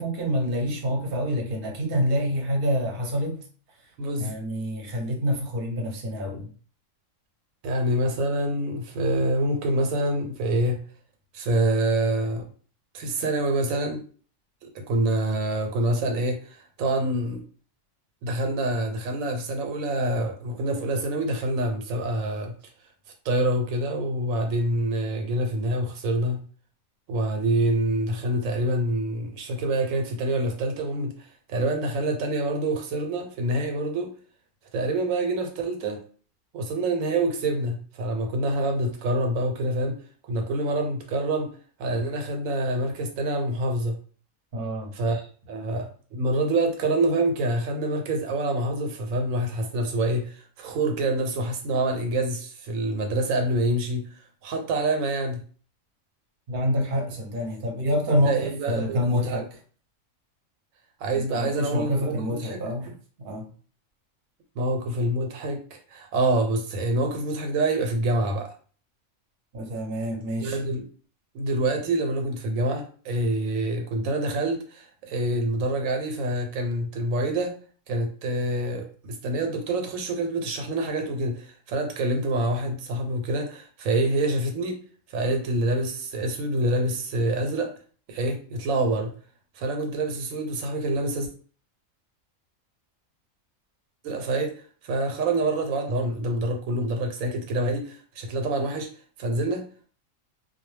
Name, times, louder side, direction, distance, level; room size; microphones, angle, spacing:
voice 1, 0.0-3.4 4.2-6.5 44.5-44.9 56.5-59.4 61.3-62.9 63.2-63.5 69.5-70.6, equal, 50° right, 0.8 m, -27 dB
voice 2, 4.0-4.3 7.6-10.8 11.3-12.5 12.9-14.0 14.6-17.4 18.2-22.5 23.2-26.4 27.1-34.1 34.7-36.0 36.5-40.0 40.3-41.5 41.8-44.0 44.9-54.1 54.4-55.4 58.1-59.4 61.0-62.6 64.6-68.5 70.4-70.9 71.3-77.6 77.9-84.8 85.1-87.7 88.1-89.1 89.6-91.3 94.0-94.5 94.8-98.9 99.2-99.6, right 1 dB, 85° right, 1.0 m, -26 dB
2.2 x 2.0 x 3.1 m
omnidirectional pair, 1.4 m